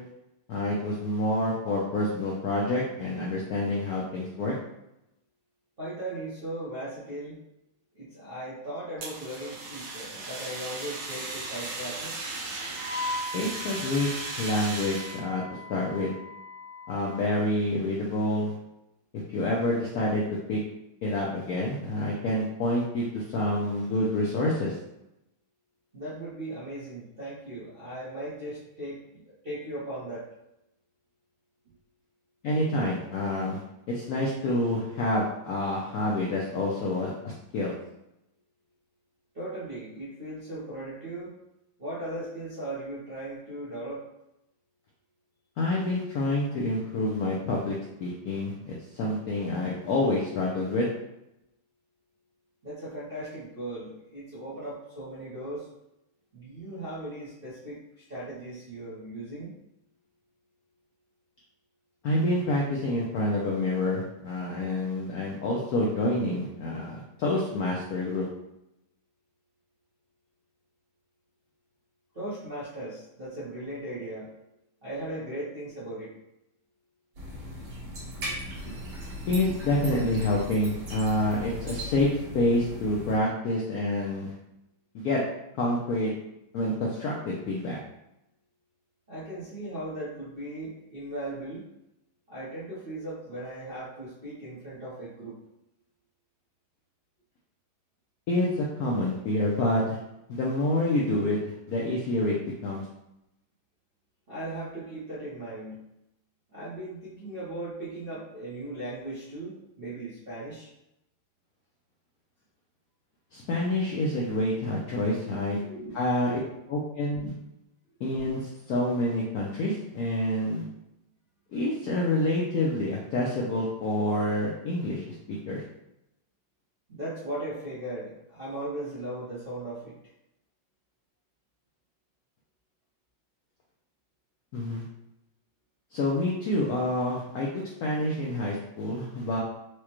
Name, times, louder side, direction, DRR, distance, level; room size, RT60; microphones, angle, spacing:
voice 1, 0.5-4.5 13.3-14.1 14.4-15.4 15.7-16.1 16.9-18.5 19.1-20.6 21.0-24.7 32.4-33.6 33.9-37.7 45.6-50.9 62.0-68.3 79.3-82.1 82.3-84.3 84.9-85.2 85.6-86.1 86.5-87.8 98.3-100.0 100.3-101.4 101.7-102.8 113.3-115.6 115.9-116.3 116.7-117.3 118.0-120.7 121.5-125.6 134.5-134.8 135.9-137.5 137.8-139.4, left 1 dB, 75° left, -4 dB, 0.8 m, -27 dB
voice 2, 5.8-7.4 7.9-12.1 25.9-30.3 39.3-41.3 41.8-44.1 52.6-55.7 56.3-59.5 72.1-74.3 74.8-76.1 89.1-91.6 92.3-95.4 104.3-105.8 106.5-110.7 115.6-116.0 116.3-116.4 126.9-129.9, right 1 dB, 45° right, -10 dB, 0.7 m, -38 dB
Fire, 9.0-15.2, right 3 dB, 60° right, 1.2 m, -36 dB
Wind instrument woodwind instrument, 12.8-17.4, left 2 dB, 30° right, 0.3 m, -39 dB
sound 1, 77.2-83.2, equal, 80° right, 2.2 m, -38 dB
4.8 x 2.1 x 3.0 m, 0.87 s
omnidirectional pair, 2.2 m